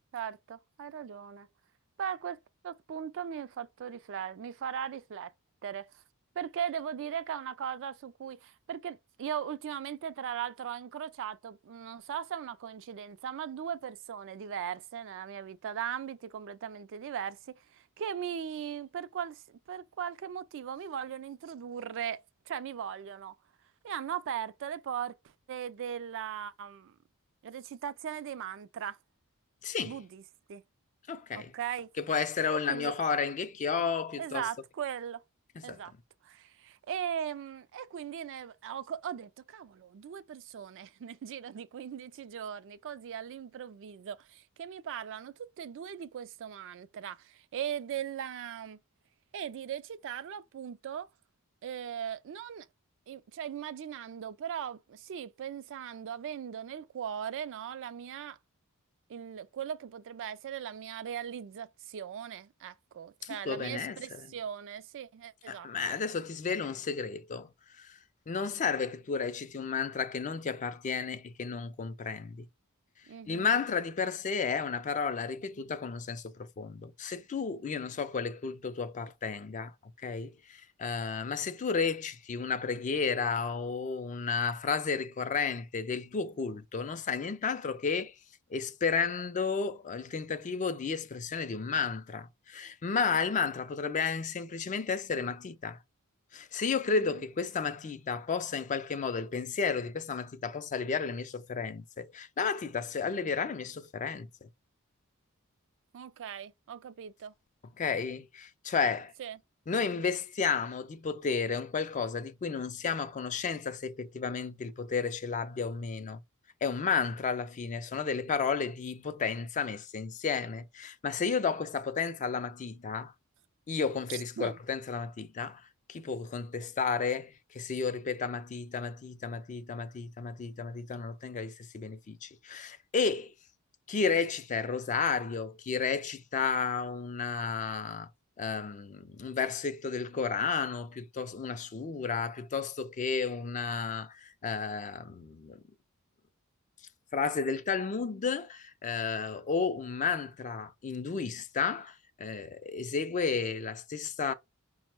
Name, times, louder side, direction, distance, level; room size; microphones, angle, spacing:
voice 1, 0.1-1.5 2.0-2.4 2.6-5.3 5.6-6.0 6.4-23.4 23.8-25.2 25.5-27.0 27.4-29.0 29.8-30.2 30.5-30.6 31.3-31.9 32.5-32.9 34.2-35.2 35.6-35.9 36.2-48.8 49.3-51.1 51.6-52.7 53.1-58.4 59.1-66.0 73.1-73.5 96.9-97.2 105.9-107.3 109.2-109.4 124.1-124.6, right 8 dB, 60° right, 0.4 m, -38 dB
voice 2, 29.6-30.0 31.1-31.5 32.0-34.5 35.6-35.8 63.2-64.0 65.5-67.5 67.8-68.0 68.3-72.5 73.3-79.7 80.0-88.1 88.5-95.8 96.3-104.5 107.8-109.1 109.7-116.2 116.6-123.1 123.7-125.6 125.9-133.3 133.9-138.1 138.4-145.6 147.1-154.3, left 5 dB, 35° left, 0.4 m, -32 dB
5.1 x 2.1 x 4.4 m
head